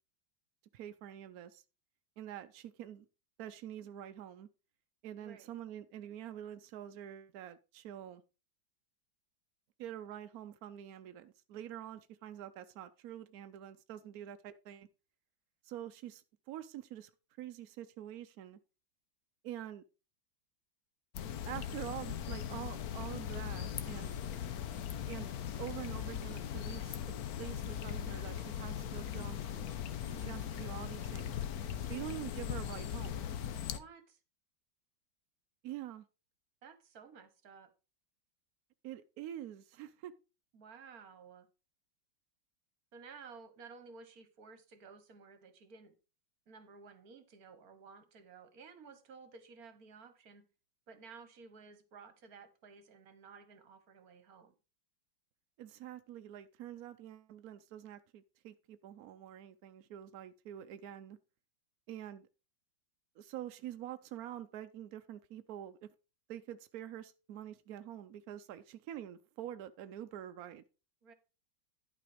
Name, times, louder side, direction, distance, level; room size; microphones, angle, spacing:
voice 1, 0.7-1.6 2.2-3.1 3.4-4.5 5.0-8.2 9.8-14.9 15.6-17.1 17.4-18.6 19.4-19.8 21.5-24.2 25.1-25.3 25.6-29.7 30.2-31.4 31.9-33.3 35.6-36.0 38.8-40.1 55.6-61.2 61.9-62.3 63.2-65.9 66.3-70.6, right 11 dB, 70° right, 0.8 m, -46 dB
voice 2, 5.2-5.5 24.2-24.6 30.0-30.6 33.6-34.2 36.6-37.7 40.5-41.5 42.9-45.9 46.5-50.5 50.9-54.5 71.0-71.1, right 5 dB, 50° right, 1.6 m, -55 dB
sound 1, 21.1-33.8, left 9 dB, 60° left, 1.1 m, -39 dB
11.5 x 5.1 x 5.0 m
omnidirectional pair, 2.2 m